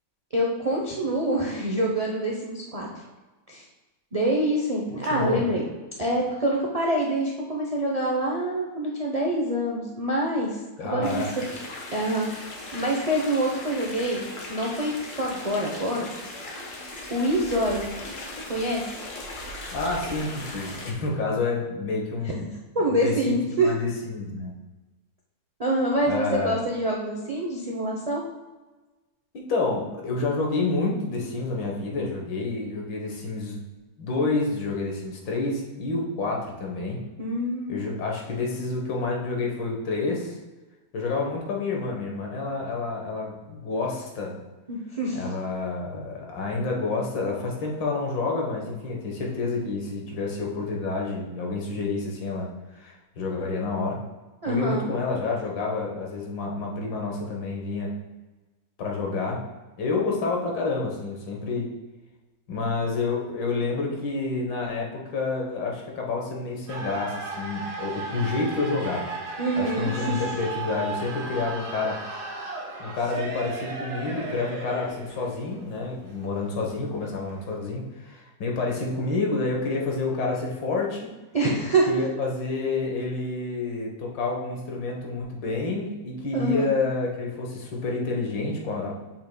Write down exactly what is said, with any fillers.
Eu continuo jogando The Sims quatro. Desde sempre. Ah, Continua. lembrei. É porque eu nunca parei, desde que eu comecei a jogar lá quando eu tinha dez anos. Mas, quando Caraca. você. Aham. Mas teve um outro que eu joguei, não foi tipo agora, agora. O Isório. Conhece? Ah, sim. Que no caso é meio que um, Um um The The Sims, Sims. não é The Sims, né? Aham, mas você Ah, gosta de jogos assim, de simulação? então, eu já joguei muito The Sims na minha vida. Joguei, joguei The Sims dois, joguei The Sims três e o quatro também. Eu jo- Hum, acho que desses o que eu mais joguei foi o três. Eu jogava muito com a minha irmã. Minha irmã, ela, ela, ela gosta, ela ainda gosta. Ela faz tempo que ela não joga, mas enfim, eu tenho certeza que se tivesse a oportunidade, alguém sugerisse assim, ela jogaria na hora. Joguei muito com aham. ela já, jogava, às vezes uma, uma prima nossa também vinha pra jogar. Eu gostava pra caramba, assim, eu sempre. Mas eu, eu lembro que na época acho que acabava sendo meio sem graça, assim, o, o jeito que eu jogava. Acho que eu não tinha muita Uhum. criatividade. Eu sempre criava um cara, um cara meio parecido comigo, criava um cara assim sozinho, né? Morando sozinho, começava morando sozinho, meio parecido comigo, daí eu queria fazer o cara ser forte. Queria fazer ele tocar algum instrumento muito bem e Aham. queria que ele fosse super inteligente com a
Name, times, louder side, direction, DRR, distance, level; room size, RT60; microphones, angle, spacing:
voice 1, 0.3-2.9 3.5-3.6 4.1-5.6 6.0-11.2 11.9-16.1 17.1-17.9 18.5-18.9 22.7-23.7 25.6-28.2 37.2-37.8 44.7-45.2 54.4-54.9 69.4-70.2 81.3-82.0 86.3-86.7, right 1 dB, 75° right, -3 dB, 0.3 m, -26 dB
voice 2, 4.9-5.4 10.8-11.3 19.7-22.5 22.9-24.5 26.1-26.6 29.3-33.6 34.0-37.0 37.7-40.4 40.9-44.4 45.2-54.0 54.5-57.9 58.8-59.4 59.8-61.7 62.5-69.1 69.6-72.0 72.8-81.1 81.9-88.9, left 3 dB, 85° left, 0 dB, 1.9 m, -29 dB
sound 1, 11.0-20.9, left 2 dB, 50° left, 1.3 m, -38 dB
sound 2, 66.7-77.6, right 3 dB, 50° right, 1.5 m, -36 dB
7.5 x 5.6 x 2.2 m, 1.2 s
omnidirectional pair, 2.0 m